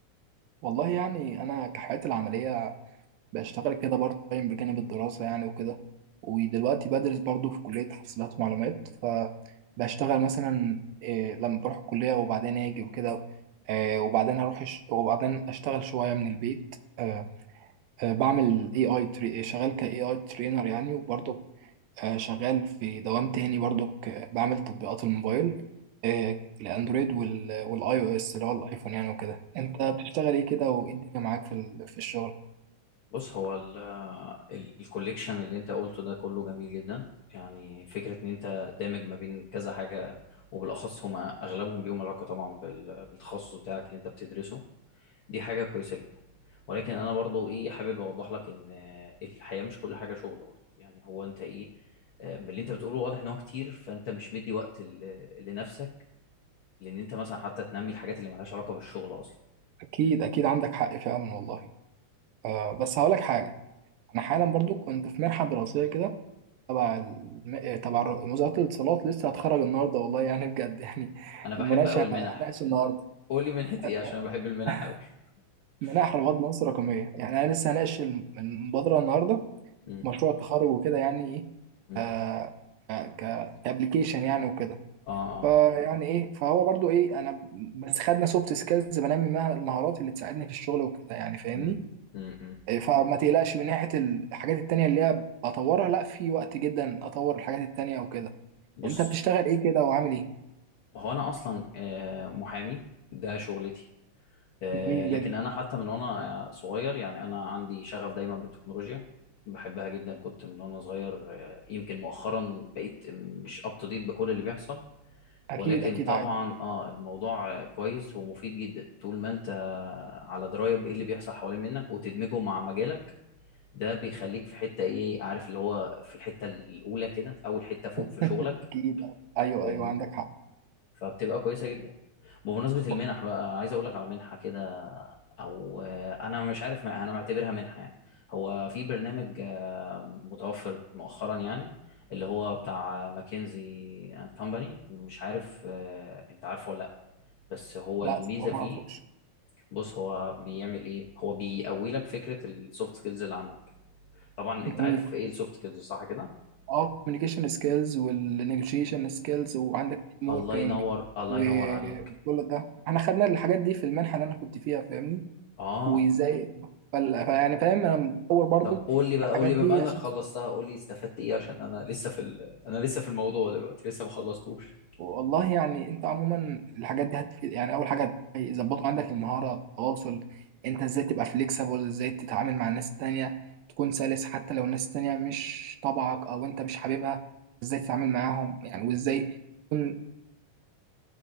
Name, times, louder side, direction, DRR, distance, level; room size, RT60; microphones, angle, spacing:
voice 1, 0.6-2.7 3.3-5.8 6.2-8.8 9.0-9.3 9.8-13.2 13.7-16.6 17.0-17.3 18.0-21.4 22.0-25.5 26.0-32.3 59.9-61.6 62.4-63.5 64.1-66.2 66.7-73.0 74.0-74.1 74.7-74.9 75.8-79.4 80.0-81.5 82.0-82.5 82.9-84.8 85.4-91.8 92.7-98.3 98.8-100.3 104.7-105.3 115.5-116.3 128.2-128.3 128.7-130.3 148.0-148.7 154.7-155.0 156.7-160.8 161.3-165.3 165.9-168.8 169.3-169.9 175.0-180.2 180.6-183.4 183.8-187.3 187.6-189.3 189.7-190.2, right 10 dB, 85° right, 8 dB, 2.1 m, -28 dB
voice 2, 33.1-44.6 45.0-46.1 46.7-50.5 50.8-51.7 52.2-55.9 56.8-59.3 71.4-72.4 73.3-74.9 75.8-76.0 79.9-80.0 81.9-82.0 85.1-85.5 91.5-91.7 92.1-92.6 98.8-99.0 100.9-102.8 103.1-103.8 104.6-109.0 109.5-114.8 115.3-123.0 123.7-128.5 129.6-130.0 131.0-131.9 132.2-137.9 138.3-146.9 147.5-148.8 149.7-153.5 154.2-156.3 160.3-162.0 165.6-166.0 168.6-174.7, left 6 dB, 80° left, -4 dB, 1.1 m, -34 dB
15.0 x 5.1 x 2.6 m, 0.89 s
omnidirectional pair, 3.6 m